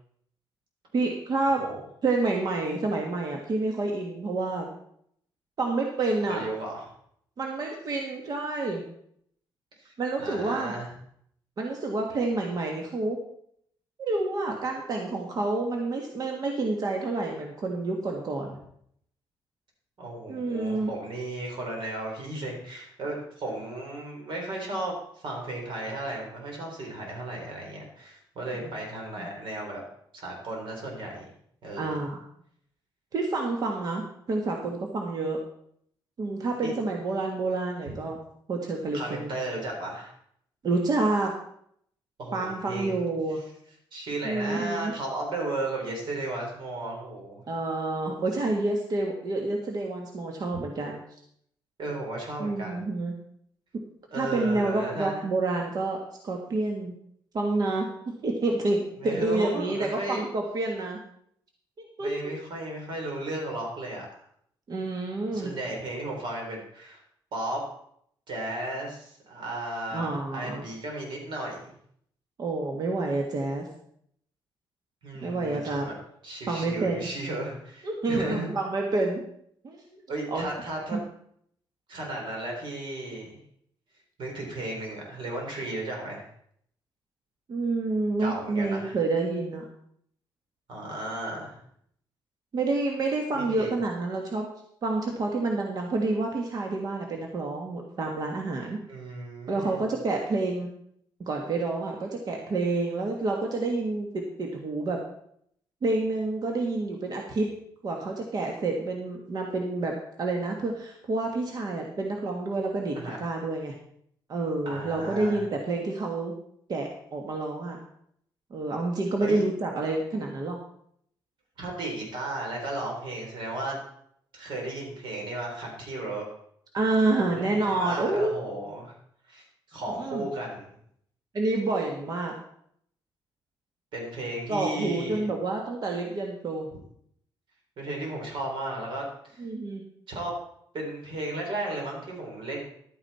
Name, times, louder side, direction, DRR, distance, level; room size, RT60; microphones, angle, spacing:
voice 1, 0.9-1.6 2.0-4.7 5.6-6.4 7.4-8.8 10.0-10.7 11.6-13.2 14.0-18.6 20.3-20.9 28.6-28.7 29.2-29.3 31.8-32.2 33.1-35.4 36.2-38.2 38.5-39.3 40.6-41.3 42.3-43.4 44.2-44.9 47.5-51.0 52.4-53.1 54.1-56.0 56.2-56.9 57.3-57.9 58.2-58.8 59.0-61.0 61.8-62.1 64.7-65.5 69.9-70.6 72.4-73.7 75.2-75.9 76.5-77.1 77.8-79.2 79.6-80.0 80.3-80.4 80.9-81.0 87.5-89.6 92.5-94.5 94.8-98.8 99.5-100.7 101.3-105.0 105.8-107.5 107.8-113.7 114.3-116.3 116.7-117.8 118.5-120.6 126.7-128.4 130.0-130.2 131.3-132.4 134.5-136.7 139.4-139.8, right 2 dB, 50° right, 1 dB, 1.6 m, -28 dB
voice 2, 6.3-6.9 9.8-9.9 10.2-10.9 20.0-29.8 30.1-31.3 31.6-32.0 36.6-36.7 38.9-40.1 42.2-43.0 43.9-47.4 51.8-52.8 54.1-55.3 59.0-60.3 62.0-64.1 65.3-67.0 67.3-67.6 68.3-71.8 75.0-76.0 76.2-78.5 80.1-81.0 81.9-83.4 84.2-86.3 88.2-89.0 90.7-91.6 93.3-93.7 98.9-99.8 112.9-113.2 114.7-115.5 119.2-119.4 121.6-123.8 124.3-126.2 127.2-128.9 129.3-130.7 133.9-135.3 137.8-139.5 140.1-140.3 140.7-142.6, right 2 dB, 70° right, 0 dB, 4.0 m, -34 dB
12.0 x 9.1 x 4.3 m, 0.69 s
cardioid pair, 120°, 8 cm